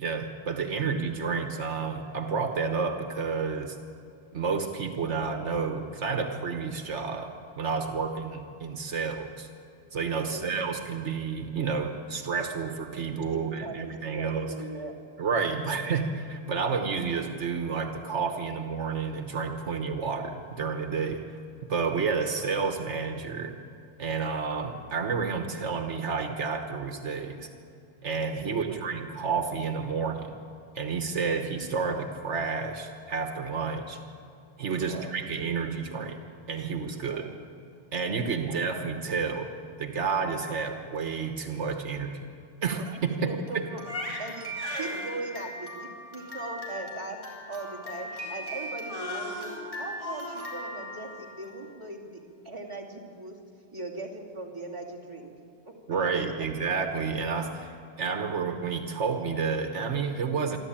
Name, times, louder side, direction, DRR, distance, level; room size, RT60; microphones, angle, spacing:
voice 1, 0.0-3.8 4.3-9.5 9.9-14.5 15.2-23.6 24.0-27.5 28.0-30.3 30.7-34.0 34.6-37.3 37.9-39.5 39.8-42.3 42.6-43.6 55.9-60.6, right 5 dB, 80° right, 5 dB, 1.5 m, -30 dB
voice 2, 10.2-10.5 13.3-15.0 15.7-15.9 28.4-29.0 34.8-35.1 37.0-37.3 38.4-38.6 43.2-43.8 44.2-47.2 47.5-49.5 49.8-53.4 53.7-55.3 55.6-56.0 56.4-56.5, right 2 dB, 25° right, -3 dB, 2.8 m, -39 dB
Crying sobbing, 43.5-51.6, equal, 30° left, 4.2 m, -38 dB
27.0 x 12.0 x 8.8 m, 2.5 s
omnidirectional pair, 1.2 m